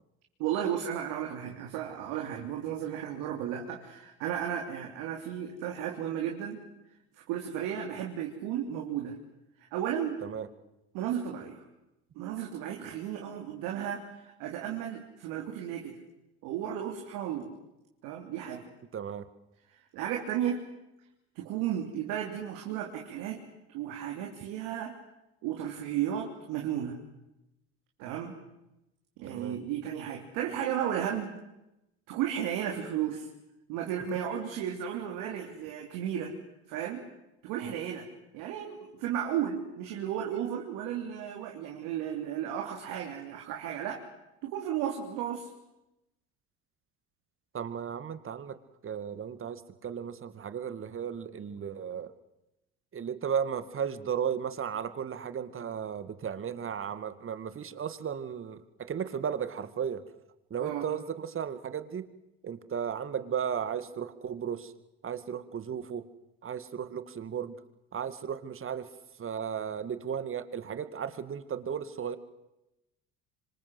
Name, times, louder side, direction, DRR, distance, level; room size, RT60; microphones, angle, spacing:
voice 1, 0.4-6.6 7.3-9.1 9.7-10.2 10.9-11.6 12.2-15.9 16.4-17.5 18.0-18.6 19.9-20.6 21.4-23.4 23.7-25.0 25.4-27.0 28.0-28.3 29.2-31.3 32.1-33.3 33.7-36.3 36.7-37.0 37.4-38.1 38.3-44.0 44.4-45.5 60.6-60.9, right 10 dB, 75° right, 1 dB, 3.6 m, -34 dB
voice 2, 18.9-19.3 29.2-29.6 47.5-48.6 48.8-52.1 52.9-60.0 60.5-62.1 62.4-64.7 65.0-66.1 66.4-67.5 67.9-68.9 69.2-72.2, right 8 dB, 40° right, 12 dB, 2.3 m, -35 dB
26.0 x 26.0 x 8.0 m, 0.92 s
hypercardioid pair, 75°, 33 cm